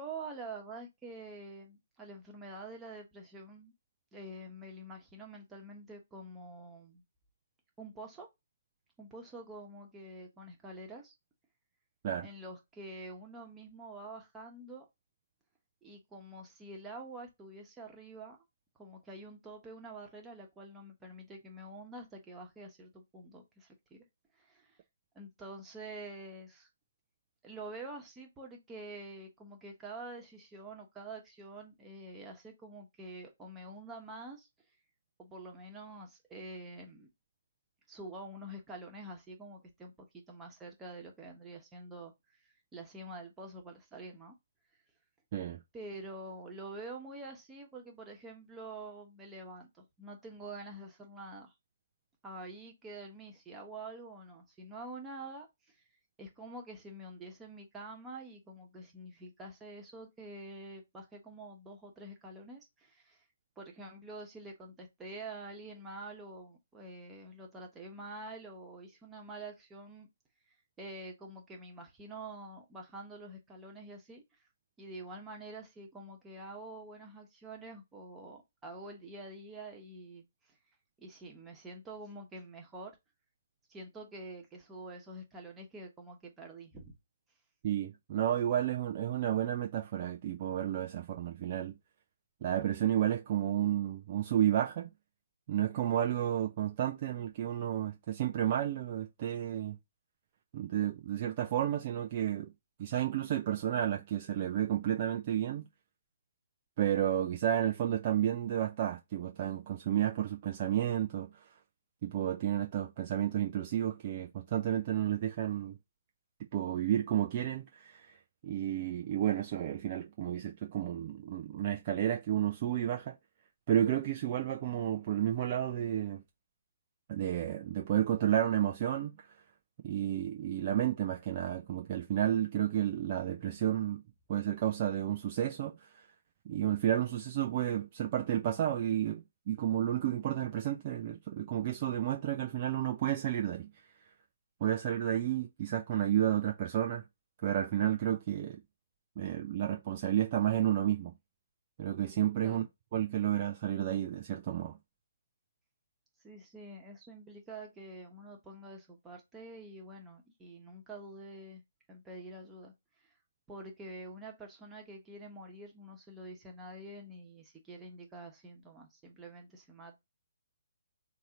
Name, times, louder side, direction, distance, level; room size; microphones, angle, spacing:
voice 1, 0.0-3.7 4.1-7.0 7.8-8.3 9.0-11.1 12.2-14.8 15.8-18.4 18.7-24.0 24.4-24.8 25.1-26.7 27.4-34.5 35.2-37.1 37.9-42.1 42.7-44.3 45.7-51.5 52.2-55.8 56.2-63.2 63.6-70.1 70.8-74.2 74.8-80.3 81.0-82.9 83.7-86.9 152.4-152.7 156.2-161.6 161.9-162.7 163.0-163.1 163.5-170.0, right 2 dB, 10° right, 1.2 m, -47 dB
voice 2, 87.6-91.7 92.4-94.9 95.5-99.8 100.5-102.5 102.8-105.7 106.8-111.3 112.0-115.7 116.5-118.2 118.4-123.2 123.7-126.2 127.1-129.2 129.8-134.0 134.3-136.0 136.5-143.7 144.6-147.0 147.4-148.6 149.2-151.1 151.8-152.6 152.9-154.8, right 11 dB, 35° right, 0.5 m, -31 dB
4.0 x 2.8 x 3.7 m
figure-of-eight pair, 130°, 0 cm